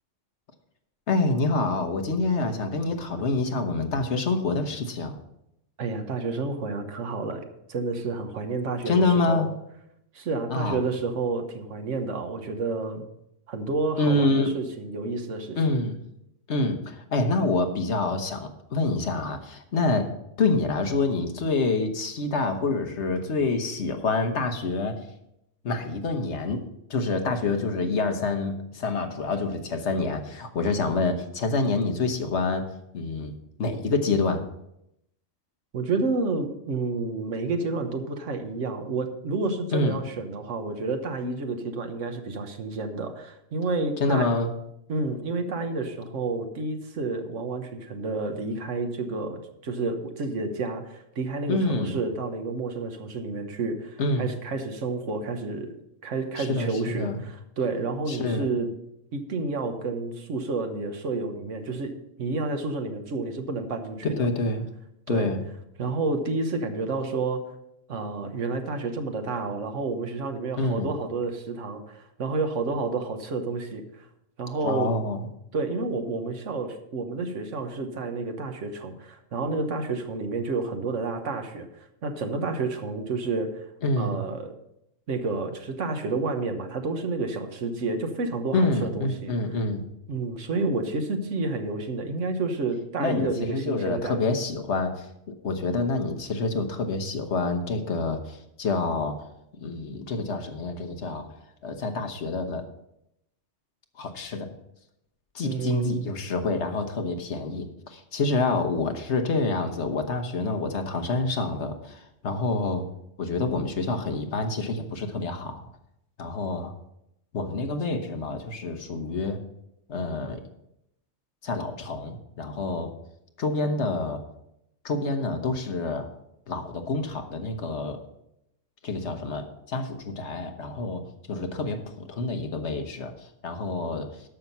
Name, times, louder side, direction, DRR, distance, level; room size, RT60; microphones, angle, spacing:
voice 1, 1.1-5.2 8.8-9.5 10.5-10.8 14.0-14.6 15.5-16.0 16.5-20.1 20.4-25.0 25.6-32.7 32.9-33.3 33.6-34.4 39.7-40.0 44.0-44.5 51.5-52.0 54.0-54.3 56.4-57.2 58.1-58.5 64.0-64.6 65.1-65.4 70.6-70.9 74.6-75.3 83.8-84.2 88.5-89.9 93.0-99.3 99.6-101.3 101.6-102.7 104.0-104.5 105.3-112.8 113.2-115.7 116.2-116.7 117.3-119.4 119.9-120.4 121.4-122.9 123.4-124.2 124.8-126.1 126.5-128.0 128.8-134.3, left 3 dB, 65° left, 7 dB, 1.3 m, -27 dB
voice 2, 5.8-9.5 10.1-13.0 13.5-15.6 35.7-44.3 44.9-55.7 56.0-58.7 59.1-64.3 65.1-65.3 65.8-67.4 67.9-74.1 74.4-74.9 75.5-83.7 84.0-84.5 85.1-89.3 90.1-94.2 105.4-106.0, right 3 dB, 75° right, 6 dB, 1.5 m, -30 dB
13.0 x 5.9 x 5.5 m, 0.81 s
omnidirectional pair, 1.3 m